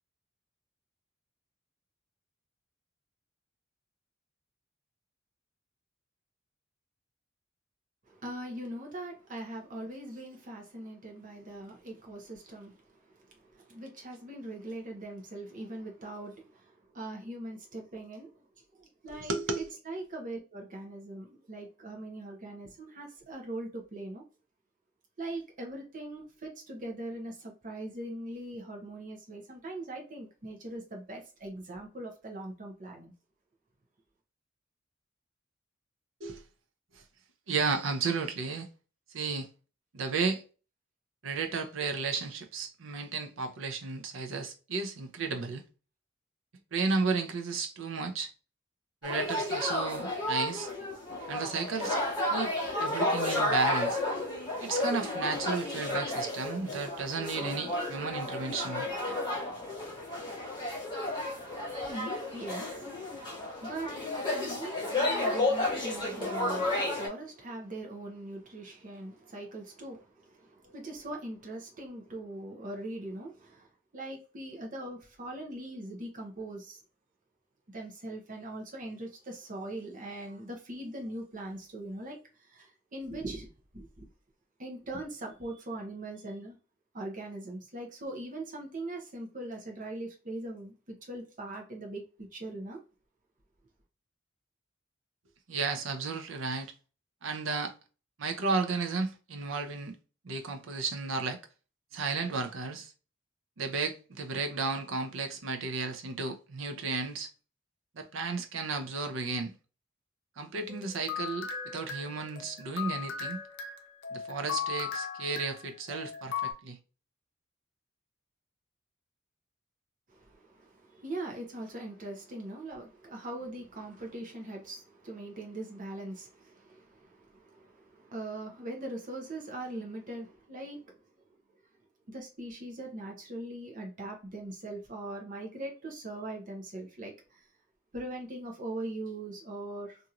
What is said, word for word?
Uh, you know that I have always been fascinated by the ecosystem, which has been regulated themselves even without uh, humans stepping in. Like it's like a very organism, like a mini organism has a role to play, no? Like everything fits together in a surprisingly harmonious way. Sometimes I think nature is the best example of the long-term planning. Yeah, absolutely. See, the way predator prey relationships maintain population sizes is incredible. If prey number increases too much, predators also rise, and the cycles keep everything in balance. It's kind of natural feedback system that doesn't need any human intervention. Yes, but I have been thinking about forests have their own nutrition cycles too, which is so interesting to uh, read. You know, like the other fallen leaves decompose themselves and also enrich the soil and the feed the new plants too. You know, like in which in turn support for animals and organisms. Like so, even something as simple as a dry leaf plays a vital part in the big picture. You know. Yes, absolutely right. And the microorganisms involved in decomposition are like silent workers. They break, they break down complex materials into nutrients that plants can absorb again, completing the cycle without humans doing anything. The forest takes care of itself perfectly. Yeah, it's also interesting, no? Like how the competition helps to maintain this balance. Uh, when the resources are limited, like the species are naturally adapt themselves or migrate to survive themselves, like preventing of overuse or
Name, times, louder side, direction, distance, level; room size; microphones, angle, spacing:
voice 1, 8.1-12.7 13.5-18.3 18.8-19.4 19.9-24.2 25.2-33.1 61.7-73.7 73.9-76.8 77.7-82.2 82.5-83.5 83.7-84.1 84.6-86.6 86.9-92.8 120.1-130.8 132.1-137.4 137.9-140.0, right 1 dB, 45° right, 0.9 m, -41 dB
voice 2, 19.1-19.7 36.2-36.4 37.5-38.7 39.1-39.5 39.9-40.4 41.2-45.6 46.7-48.3 49.0-50.7 51.3-52.0 52.3-52.5 52.8-54.0 54.6-58.9 95.5-96.7 97.2-97.7 98.2-99.9 100.2-101.4 101.9-102.9 103.6-107.3 108.0-109.5 110.4-113.4 114.1-116.8, right 4 dB, 85° right, 0.6 m, -33 dB
sound 1, 49.0-67.1, left 1 dB, 25° left, 1.3 m, -32 dB
sound 2, 110.7-116.5, left 7 dB, 65° left, 0.6 m, -38 dB
2.9 x 2.6 x 2.4 m
head